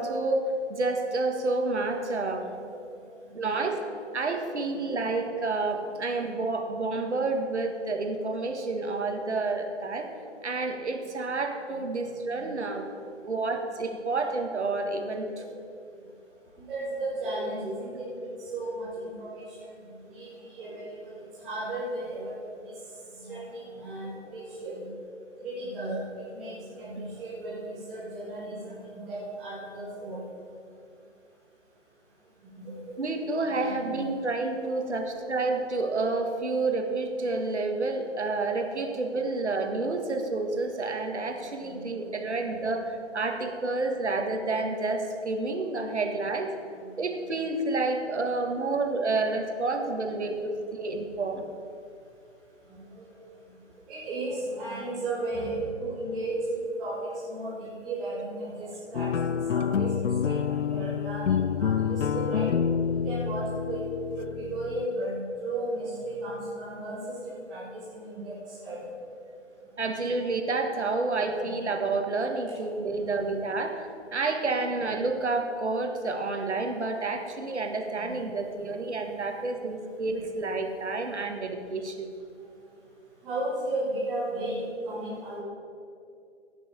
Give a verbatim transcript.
So just uh, so much uh, noise. I feel like uh, I am bo- bombarded with the information all the time, and it's hard to discern uh, what's important or even true. That's the challenge, isn't it? With so much information readily available, it's harder than ever to be discerning and crucial. Critical. It makes me appreciate well researched journalism in depth articles more. Me too. I have been trying to subscribe to a few reputable level, uh, reputable uh, news sources and actually re- read the articles rather than just skimming the headlines. It feels like a more uh, responsible way to stay informed. It is, and it's a way to engage with topics more deeply rather than just scratching the surface. To say when you are learning a new skill, right? You can watch a quick tu- tutorial, but true mystery comes from consistent practice and in-depth study. Absolutely, that's how I feel about learning to play the guitar. I can uh, look up chords online, but actually understanding the theory and practicing skills like time and dedication. How's your guitar playing coming along?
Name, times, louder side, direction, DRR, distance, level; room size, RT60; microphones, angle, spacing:
voice 1, 0.0-2.5 3.3-3.8 4.1-10.1 10.4-15.5 33.0-46.5 47.0-51.5 69.8-82.1, right 3 dB, 65° right, 4 dB, 1.6 m, -29 dB
voice 2, 16.7-17.9 18.2-22.3 23.2-24.9 25.4-30.2 32.4-33.0 33.5-34.1 34.7-34.9 41.3-41.8 42.6-42.7 46.7-46.9 52.9-53.0 53.9-56.9 57.3-62.4 63.0-63.8 64.2-67.0 67.2-68.2 68.6-68.8 71.4-71.5 72.5-72.6 73.0-73.4 77.9-78.3 78.9-79.3 80.6-80.7 83.2-85.4, right 2 dB, ahead, -13 dB, 0.5 m, -35 dB
sound 1, 58.9-64.8, left 7 dB, 80° left, 0.5 m, -28 dB
16.0 x 6.2 x 5.7 m, 2.5 s
figure-of-eight pair, 135°, 36 cm